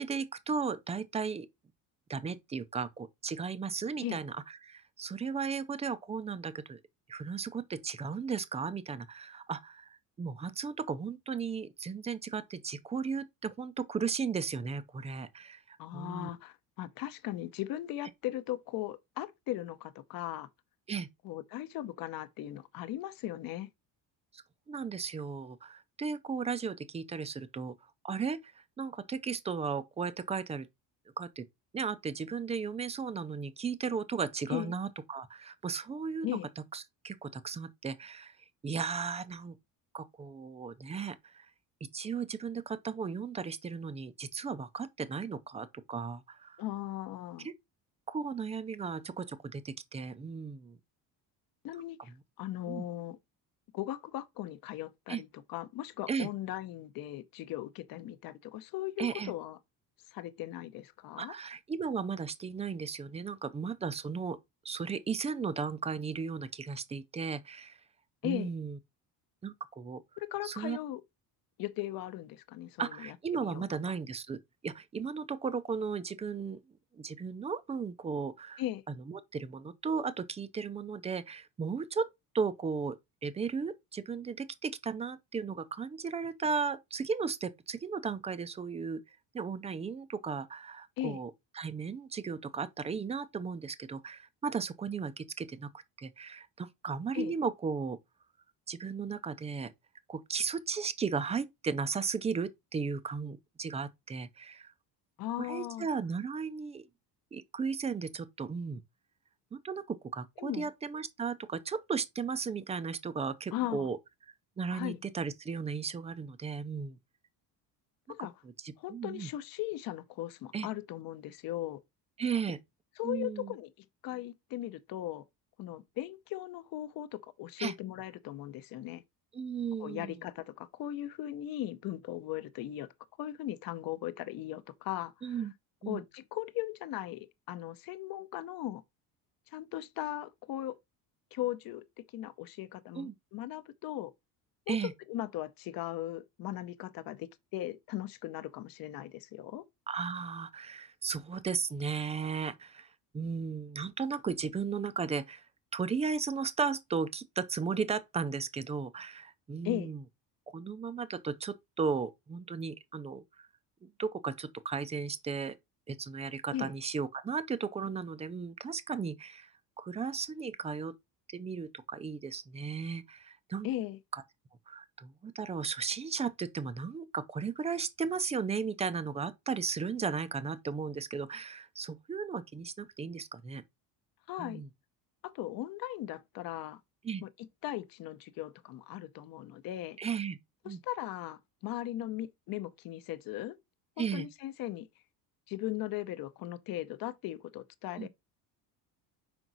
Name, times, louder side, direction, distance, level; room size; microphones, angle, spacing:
voice 1, 0.0-1.5 2.1-6.8 7.1-16.3 20.9-21.1 24.3-27.7 28.0-30.7 31.2-31.5 31.7-38.4 38.6-39.6 39.9-41.5 41.9-46.6 47.4-47.5 48.1-50.8 52.7-52.8 55.1-55.2 56.1-56.3 59.0-59.3 61.2-64.4 64.6-67.8 68.2-68.8 69.4-70.0 70.4-70.8 72.8-74.4 74.6-76.6 76.9-78.6 79.1-82.1 82.3-83.0 83.2-98.0 98.7-99.7 100.1-104.7 105.4-106.9 107.3-108.8 109.5-114.0 114.6-117.0 118.6-119.3 120.5-120.7 122.2-122.6 123.0-123.5 127.6-127.7 129.3-130.2 135.2-135.5 135.8-136.0 142.9-143.1 144.7-144.9 149.9-155.5 155.7-160.0 160.5-163.5 163.8-165.6 165.9-169.5 169.8-170.9 171.3-173.7 174.1-174.2 174.7-183.6 184.4-184.7 187.0-187.2 190.0-190.4 190.7-190.8 194.0-194.3 198.0-198.1, right 5 dB, 15° right, 0.4 m, -35 dB
voice 2, 15.8-20.5 21.2-23.7 34.5-34.7 36.2-36.5 46.6-47.5 51.6-53.2 53.7-59.6 60.1-61.4 68.2-68.5 70.2-71.0 71.6-73.9 78.6-78.8 91.0-91.2 97.1-97.3 105.2-105.9 110.4-110.7 113.5-113.9 114.7-115.0 118.1-118.3 118.8-121.8 123.0-123.7 124.0-125.2 125.6-129.0 129.8-132.9 133.2-135.4 135.9-138.8 139.5-140.8 141.3-144.1 144.7-149.6 159.6-159.9 166.5-166.7 173.6-174.0 184.3-184.6 185.2-186.8 187.2-187.3 187.6-190.0 190.6-193.6 194.0-194.9 195.5-198.1, left 14 dB, 55° left, 0.8 m, -38 dB
6.1 x 5.0 x 3.9 m
cardioid pair, 155°, 42 cm